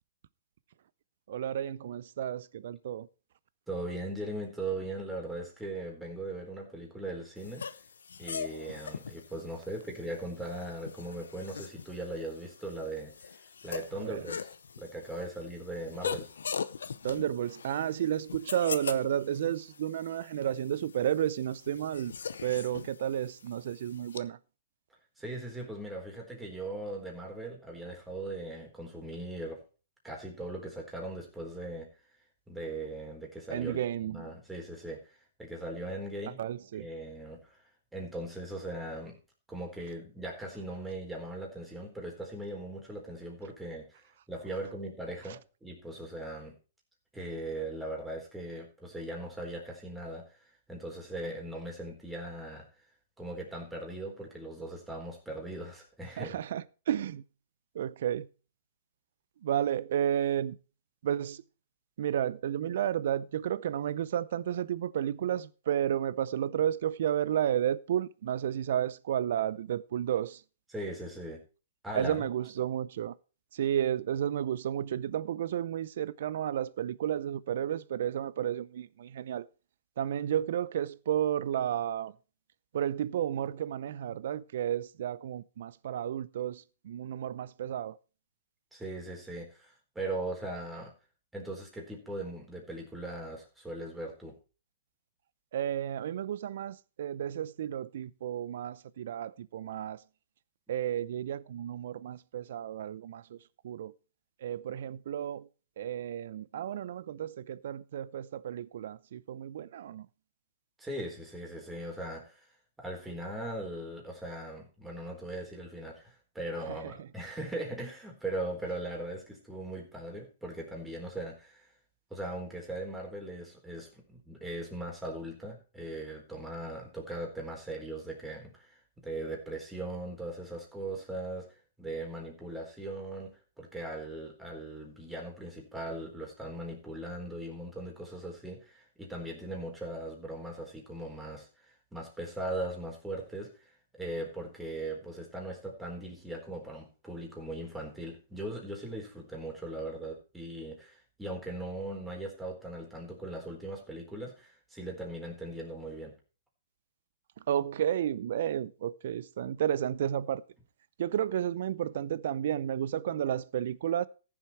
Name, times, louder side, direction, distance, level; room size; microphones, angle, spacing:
voice 1, 1.3-3.1 13.9-14.2 17.0-22.1 22.4-24.4 33.5-34.3 36.4-36.9 56.2-57.2 57.7-58.3 59.4-60.6 61.0-61.4 62.0-70.4 71.9-73.1 73.5-79.5 80.0-82.1 82.7-88.0 95.5-100.0 100.7-103.4 103.6-103.9 104.4-105.5 105.8-110.1 116.7-117.1 157.4-160.4 161.0-164.1, right 10 dB, 60° right, 0.6 m, -32 dB
voice 2, 3.7-7.7 8.2-13.4 13.6-16.3 25.2-29.6 30.0-31.9 32.5-33.8 34.1-36.4 36.8-37.6 37.9-39.2 39.5-44.0 44.3-46.6 47.1-50.4 50.7-52.7 53.2-56.4 70.7-71.4 71.8-72.3 88.7-90.9 91.3-94.4 110.8-112.5 112.8-121.7 122.1-156.2, right 1 dB, 10° right, 4.2 m, -39 dB
sound 1, 7.4-24.2, left 6 dB, 80° left, 0.7 m, -41 dB
14.5 x 7.3 x 4.5 m
hypercardioid pair, 120°, 0 cm